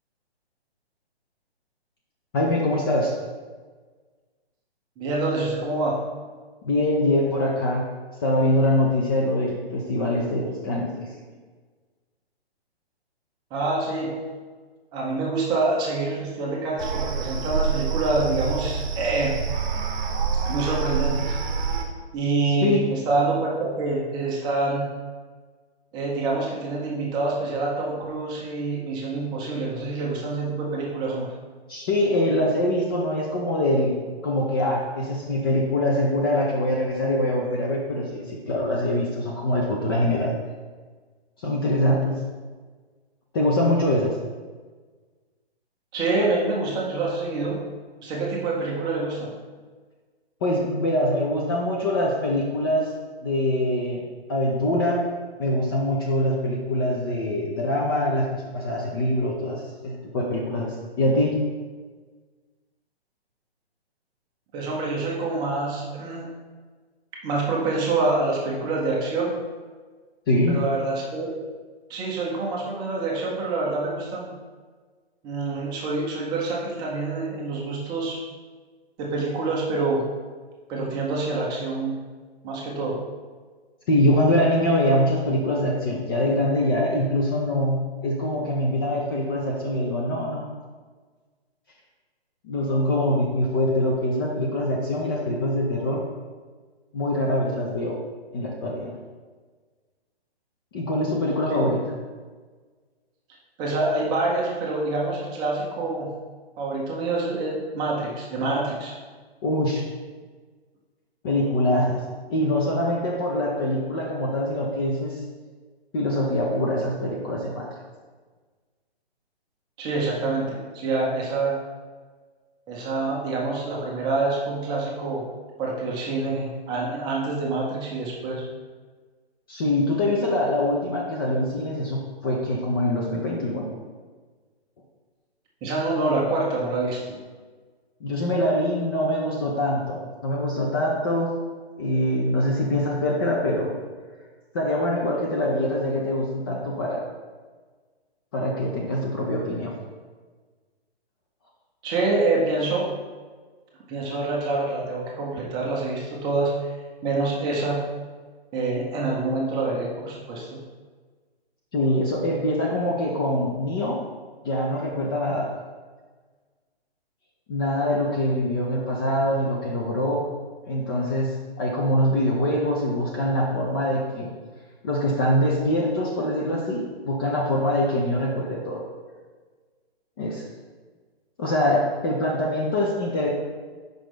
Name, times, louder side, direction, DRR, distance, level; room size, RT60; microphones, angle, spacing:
voice 1, 2.3-3.2 6.6-7.9 8.2-10.9 22.6-22.8 31.7-34.0 34.2-40.4 41.4-42.1 43.3-44.1 50.4-52.9 53.2-54.0 54.3-55.1 55.4-61.4 70.3-70.6 83.9-90.5 92.4-96.0 96.9-98.0 98.3-98.9 100.7-101.8 109.4-109.8 111.2-112.0 112.3-115.2 115.9-117.7 129.5-133.7 138.0-141.3 141.8-143.8 144.5-147.0 148.3-149.7 161.7-164.0 164.4-165.5 167.5-170.3 170.7-174.3 174.8-178.9 180.2-180.4 181.4-183.3, left 1 dB, 25° left, -2 dB, 0.5 m, -24 dB
voice 2, 5.0-6.0 13.5-14.2 14.9-19.4 20.4-21.4 22.1-24.9 25.9-31.3 45.9-47.6 48.0-49.3 64.5-66.3 67.2-69.3 70.5-71.3 71.9-74.3 75.2-78.2 79.0-80.0 80.7-82.0 82.4-83.0 101.5-101.7 103.6-106.2 106.6-108.9 119.8-121.6 122.7-125.3 125.6-128.4 135.6-137.2 151.8-152.9 153.9-156.7 157.0-157.9 158.5-160.5, right 3 dB, 15° right, -3 dB, 0.7 m, -26 dB
sound 1, 16.8-21.8, right 5 dB, 45° right, 0.9 m, -26 dB
5.7 x 5.2 x 3.3 m, 1.4 s
hypercardioid pair, 140°, 31 cm